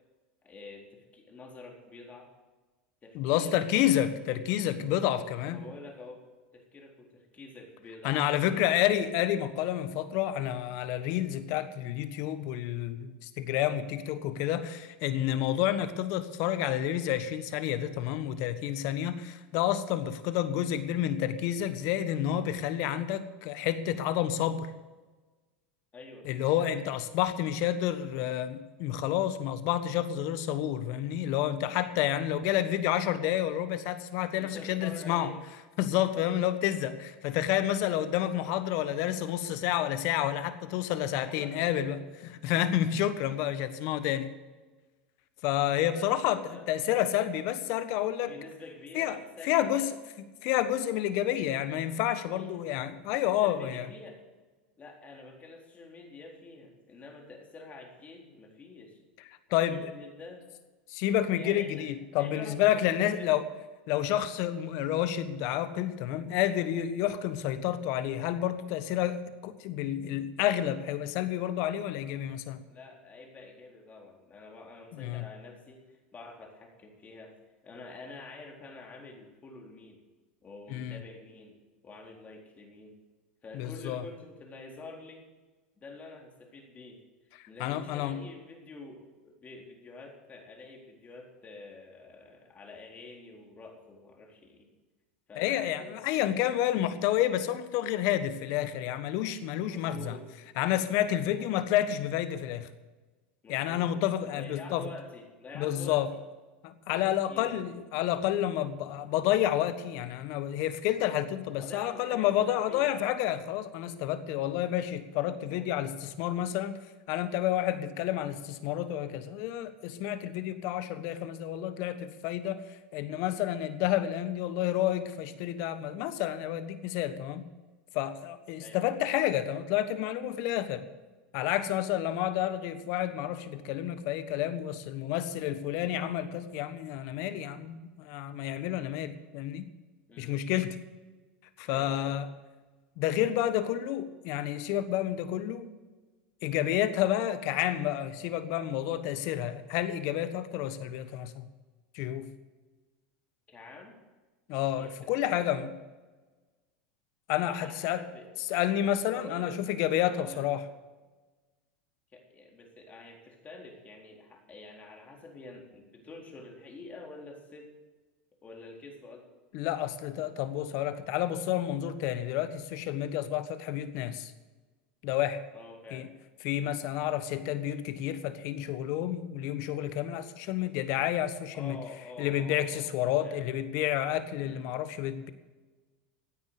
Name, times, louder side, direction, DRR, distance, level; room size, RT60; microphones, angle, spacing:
voice 1, 0.4-2.3 3.0-3.7 4.3-4.4 5.1-6.2 6.5-8.5 25.9-26.3 26.6-26.9 34.4-35.4 36.1-36.4 41.2-42.1 45.9-46.7 48.2-49.9 52.3-52.6 53.3-54.2 54.8-59.0 59.7-60.5 61.4-61.8 62.2-63.3 72.7-77.4 77.6-80.0 80.4-81.5 81.8-82.9 83.4-85.3 85.8-87.0 87.5-94.7 95.3-96.7 99.7-100.3 101.0-101.5 103.4-103.9 104.3-106.2 106.9-107.6 111.6-113.0 115.3-115.7 128.6-129.1 140.1-140.4 141.6-142.2 153.5-153.9 154.8-155.5 157.4-158.2 159.1-159.6 160.1-160.5 162.1-167.7 168.4-169.2 175.5-176.1 181.5-183.4 184.3-184.7, left 3 dB, 25° left, 1 dB, 4.1 m, -47 dB
voice 2, 3.1-5.6 8.0-24.7 26.2-35.3 35.8-42.0 42.4-44.3 45.4-48.3 48.9-49.2 49.4-49.9 50.4-53.9 59.5-59.9 60.9-63.5 63.9-72.6 75.0-75.3 80.7-81.0 83.5-84.0 87.6-88.2 95.4-100.2 100.6-102.7 103.5-104.9 105.5-106.1 106.6-116.8 117.1-127.5 127.9-130.8 131.3-139.7 140.2-140.8 141.6-142.3 143.0-145.7 146.4-151.4 151.9-152.3 154.5-155.7 157.3-158.0 158.5-160.6 169.5-174.3 175.0-175.4 175.9-176.1 176.4-181.8 182.2-185.3, left 12 dB, 60° left, 12 dB, 1.4 m, -29 dB
16.0 x 9.6 x 6.7 m, 1.2 s
hypercardioid pair, 100°, 6 cm